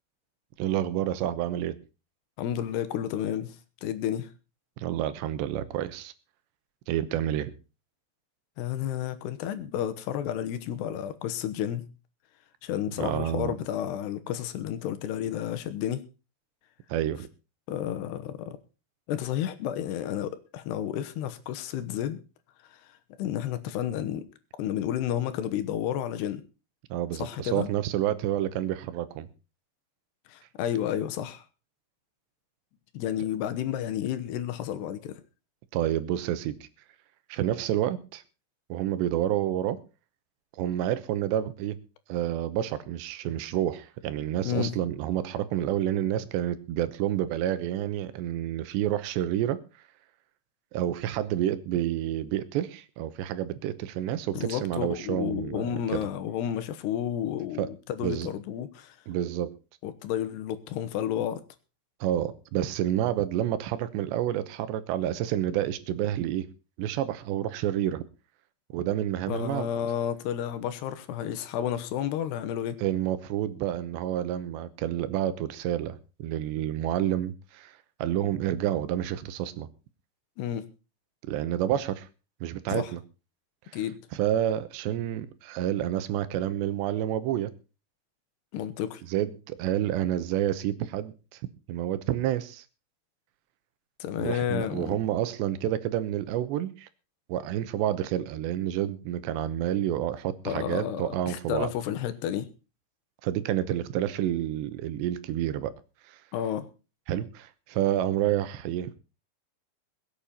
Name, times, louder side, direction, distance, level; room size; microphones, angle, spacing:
voice 1, 0.6-1.8 4.8-6.1 6.9-7.5 13.0-13.6 16.9-17.3 26.9-29.3 35.7-36.6 37.3-38.2 38.7-39.8 40.6-41.8 42.1-49.6 50.7-56.0 57.6-57.7 58.0-58.3 59.1-59.5 62.0-66.5 66.8-68.1 68.7-69.7 72.8-79.7 81.2-82.1 82.4-83.0 83.7-83.8 84.1-87.5 89.1-91.4 91.7-92.6 94.2-96.9 97.3-101.7 103.2-105.7 106.1-106.2 107.1-109.0, right 12 dB, 90° right, 3.2 m, -29 dB
voice 2, 2.4-3.6 3.8-4.3 8.6-11.9 12.6-16.0 17.7-18.6 19.1-22.2 22.7-22.8 23.2-24.3 24.6-26.4 27.2-27.7 30.3-31.4 32.9-35.2 44.4-44.7 54.3-59.0 59.8-61.4 69.3-72.8 80.4-80.7 82.7-82.9 83.7-84.0 88.5-89.0 94.0-95.0 100.5-102.5 106.3-106.7, left 10 dB, 80° left, 3.2 m, -31 dB
22.0 x 8.8 x 4.3 m
omnidirectional pair, 4.9 m